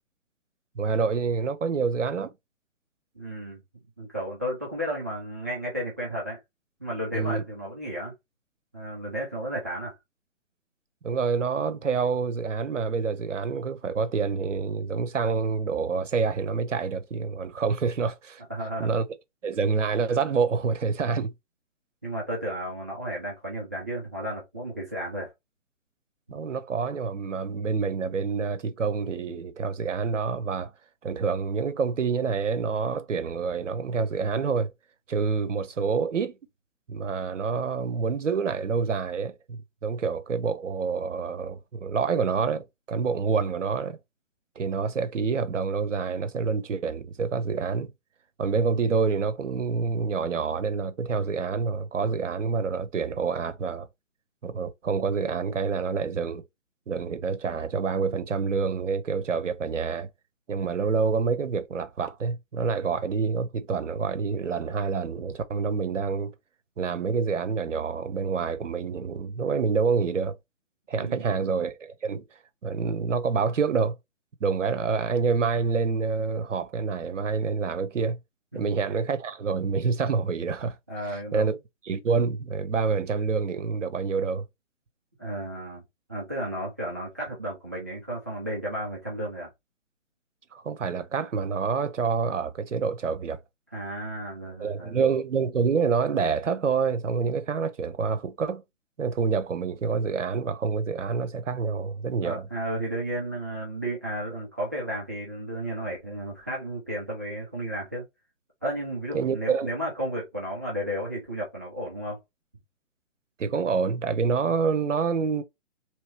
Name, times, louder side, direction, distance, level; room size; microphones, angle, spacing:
voice 1, 0.8-2.3 7.1-7.4 11.0-18.4 18.8-19.1 19.4-21.3 26.3-30.7 31.0-34.7 35.1-36.4 36.9-44.0 44.6-47.9 48.4-53.9 54.4-56.4 56.9-60.1 60.5-66.3 66.8-70.4 70.9-72.3 72.6-73.9 74.4-78.2 78.5-80.8 81.0-81.5 81.8-84.4 90.5-93.4 94.6-98.6 99.0-102.5 109.1-109.7 113.4-115.4, right 5 dB, 70° right, 0.9 m, -27 dB
voice 2, 3.1-3.6 4.0-6.4 6.8-8.1 8.7-9.9 18.5-18.9 22.0-25.3 71.0-71.5 78.5-78.7 80.9-81.6 85.2-85.8 86.1-89.5 93.7-95.0 102.2-108.1 108.6-112.2, right 1 dB, 15° right, 0.4 m, -33 dB
3.1 x 3.0 x 3.2 m
figure-of-eight pair, 140°, 39 cm